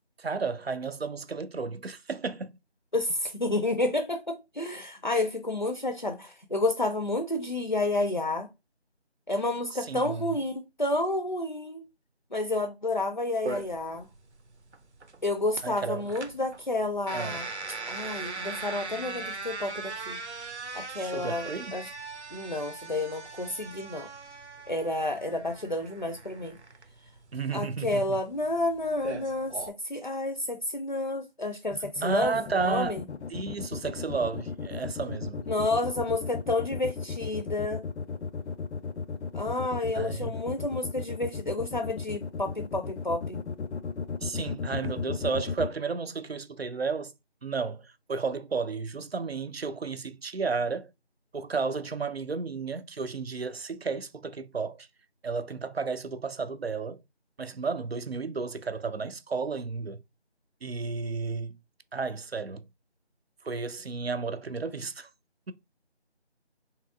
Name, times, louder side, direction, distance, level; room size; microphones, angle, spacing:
voice 1, 0.2-2.5 9.7-10.4 15.6-16.1 17.1-17.4 20.9-21.8 27.3-28.2 32.0-33.0 33.3-35.5 39.9-40.4 44.2-47.1 47.4-50.9 51.3-54.9 55.2-57.0 57.4-60.0 60.6-61.6 61.9-62.6 63.4-65.1, right 4 dB, 65° right, 0.6 m, -32 dB
voice 2, 2.9-8.5 9.3-11.9 12.3-14.1 15.2-17.5 17.9-20.2 20.7-21.9 22.3-24.1 24.7-26.6 27.5-33.0 35.5-37.8 39.3-43.4, left 2 dB, 45° left, 0.4 m, -30 dB
sound 1, 13.4-29.7, right 4 dB, 90° right, 0.8 m, -40 dB
sound 2, 31.7-45.7, left 5 dB, 90° left, 0.6 m, -35 dB
3.6 x 2.9 x 3.5 m
figure-of-eight pair, 180°, 33 cm